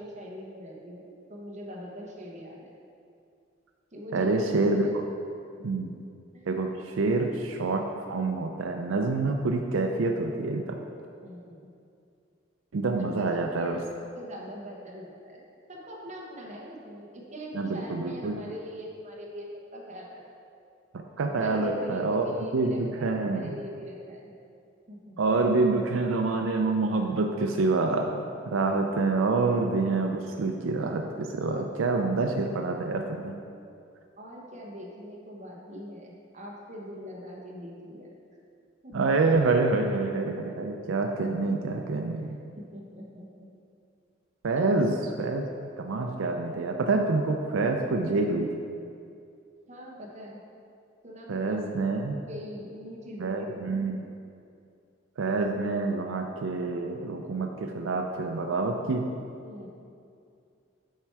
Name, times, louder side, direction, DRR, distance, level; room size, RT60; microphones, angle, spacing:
voice 1, 0.0-2.7 3.9-4.9 5.6-5.8 6.3-6.5 7.2-7.3 11.2-11.7 13.0-13.7 14.1-15.4 15.7-20.2 21.3-24.3 24.9-25.2 34.2-38.1 38.8-39.0 42.5-43.5 44.5-44.7 49.7-50.4 51.0-51.8 52.3-53.9 59.4-59.7, equal, 35° right, -3 dB, 1.1 m, -42 dB
voice 2, 4.1-4.9 5.6-5.9 6.5-10.8 12.7-13.8 17.5-18.4 20.9-22.3 22.5-23.5 25.2-33.3 38.9-42.4 44.4-45.4 45.8-48.5 51.3-52.2 53.2-54.1 55.2-59.1, right 3 dB, 85° right, 3 dB, 0.5 m, -27 dB
7.5 x 4.6 x 4.6 m, 2.4 s
head